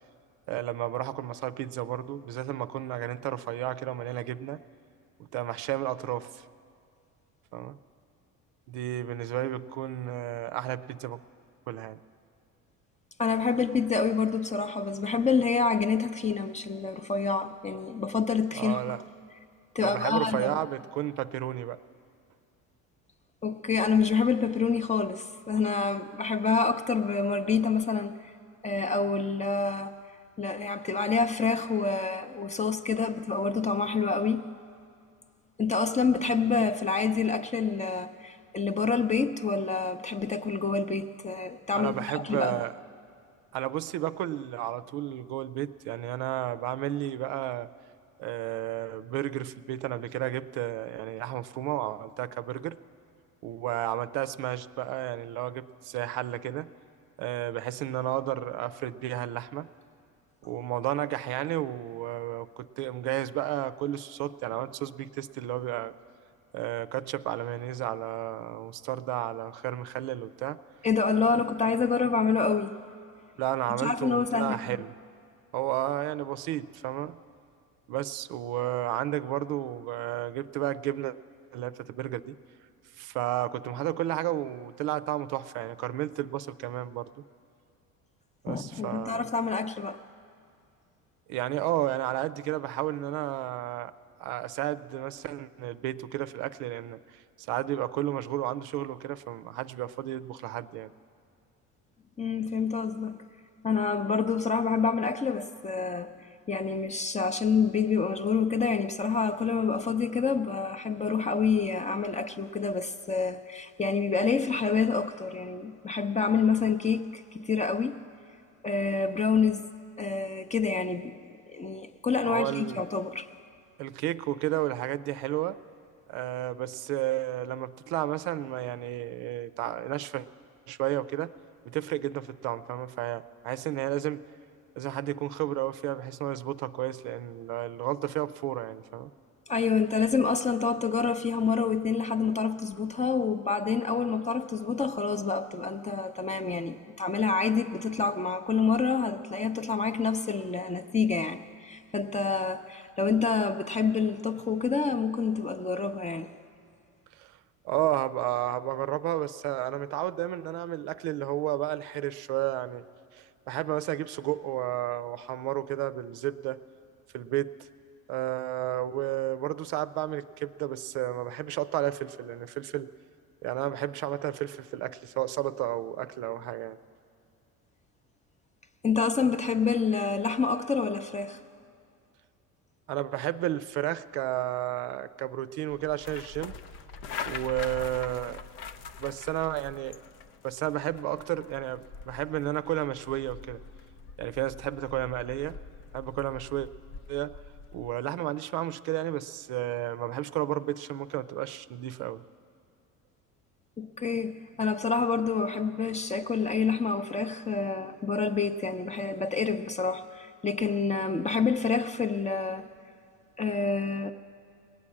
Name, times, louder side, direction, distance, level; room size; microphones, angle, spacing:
voice 1, 0.5-4.6 5.2-6.4 7.5-7.8 8.7-11.2 11.7-12.0 18.5-19.0 19.8-21.8 41.7-42.7 43.5-47.7 48.2-52.8 53.4-56.7 57.2-59.7 60.4-65.9 66.5-70.6 73.4-74.9 75.5-77.2 77.9-81.2 81.5-82.4 83.0-87.1 88.4-89.2 91.3-93.9 94.2-100.9 122.2-122.8 123.8-125.6 126.1-130.3 130.7-131.3 131.7-134.2 134.8-139.1 157.2-157.4 157.6-162.8 163.1-166.6 167.1-167.5 168.1-172.9 173.4-176.8 182.9-186.6 187.2-188.4 189.0-190.0 190.4-193.6 194.2-195.6 195.9-196.7 197.1-197.4 197.7-202.2, right 14 dB, 70° right, 0.5 m, -32 dB
voice 2, 13.2-19.0 19.7-20.6 23.4-28.3 28.6-29.9 30.4-34.4 35.6-42.6 70.8-72.8 73.8-74.8 88.5-90.0 102.2-103.2 103.6-106.1 106.5-118.0 118.6-119.6 120.0-121.1 121.5-123.3 139.5-156.3 178.8-181.4 203.8-212.7 213.4-214.1, left 5 dB, 20° left, 0.5 m, -27 dB
sound 1, 185.7-198.0, left 6 dB, 70° left, 0.7 m, -43 dB
19.0 x 8.6 x 7.3 m
supercardioid pair, 75°, 41 cm